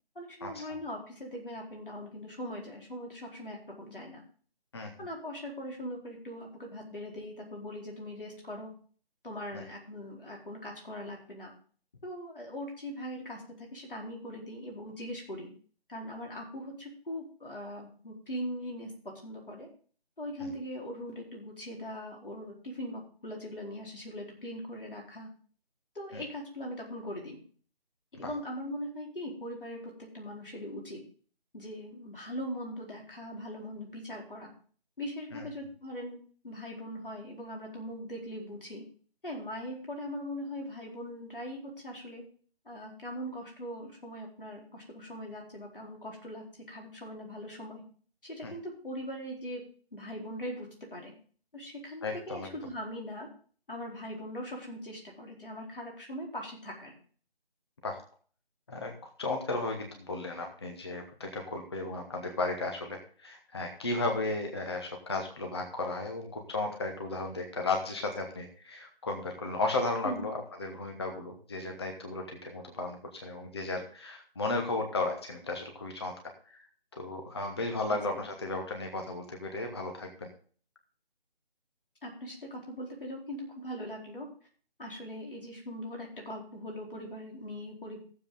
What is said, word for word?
অনেক সময় আচ্ছা। হয় না অফিসে দেখবেন আপ এন্ড ডাউন কিন্তু সময় যায়। সময় তো সবসময় একরকম যায় না। হুম, তখন হুম, আপু আসার পরে সুন্দর করে একটু আপুকে ভাত বেড়ে দেই। তারপর বলি যে, "তুমি রেস্ট করো। তোমার হুম, এখন আ কোন কাজ করা লাগবে না।" তো আ ওর যে ভাগের কাজটা থাকে সেটা আমি করে দেই এবং জিজ্ঞেস করি। কারণ আমার আপু হচ্ছে খুব আ ক্লিনলিনেস পছন্দ করে। তো ওইখান হুম, থেকে ওর রুমটা একটু গুছিয়ে দেওয়া, ওর টিফিন বক্স গুলা যেগুলা নিয়ে আসে সেগুলো একটু ক্লিন করে রাখা। তো হুম। এই কাজগুলো আমি তখন করে দিই। বাহ! এবং আমার মনে হয় কি পরিবারের প্রত্যেকটা মানুষেরই উচিত যে ভালো-মন্দ দেখা, ভালো-মন্দ বিচার করা। হুম, বিশেষভাবে হুম, যদি ধরেন ভাই-বোন হয় এবং আমরা তো মুখ দেখলেই বুঝি। হ্যাঁ, মায়ের পরে আমার মনে হয় ভাই-বোনরাই হচ্ছে আসলে আ কেমন কষ্ট সময় আপনার কষ্টকর সময় যাচ্ছে বা কেমন কষ্ট লাগছে, খারাপ সময় না ভালো সময়, সেটা হুম। কিন্তু পরিবারের এই যে ভাই-বোনরাই বুঝতে পারে। তো সেখান থেকে একদম, শুধু একদম। আমি না, আমার ভাই-বোনরাও সবসময় চেষ্টা করে যে আমার খারাপ সময়ে পাশে থাকার। বাহ! আ খুব চমৎকারভাবে কিন্তু বললেন আপনি যে প্রত্যেকটা গল্পে এবং আপনাদের বাড়িটা আসলে হ্যাঁ, কিভাবে অ্যা সব কাজগুলো ভাগ করা হয় এবং খুব চমৎকার একটা উদাহরণ দিয়ে একটা রাজ্যের সাথে আপনি কম্পেয়ার করলেন। অসাধারণ হুম, লাগলো আপনাদের ভূমিকাগুলো, যে যার দায়িত্বগুলো ঠিকঠাক মতো পালন করছেন এবং যে যার মনের খবরটাও রাখছেন। এটা আসলে খুবই চমৎকার। তো আ বেশ ভালো লাগলো জি। আপনার সাথে এই ব্যাপারটা নিয়ে কথা বলতে পেরে। ভালো থাকবেন। আপনার সাথে কথা বলতে পেরেও কিন্তু খুব ভালো লাগলো। আসলে এই যে সুন্দর একটা গল্প হলো পরিবার নিয়ে, পরি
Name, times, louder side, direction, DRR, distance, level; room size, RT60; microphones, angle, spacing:
voice 1, 0.1-4.2 5.0-8.7 9.2-11.5 12.0-15.5 15.9-19.7 20.2-25.3 25.9-27.4 28.2-31.0 31.5-34.5 35.0-36.2 36.4-38.8 39.2-42.2 42.6-47.8 48.2-49.6 49.9-51.1 51.5-53.3 53.7-56.9 70.0-70.4 77.9-78.2 82.0-84.3 84.8-88.0, equal, 60° left, 0 dB, 4.5 m, -40 dB
voice 2, 52.0-52.5 57.8-58.0 58.7-58.9 59.2-76.1 76.5-76.7 76.9-80.3, left 2 dB, 25° left, 3 dB, 1.1 m, -34 dB
14.5 x 7.6 x 3.9 m, 0.43 s
figure-of-eight pair, 155°, 30 cm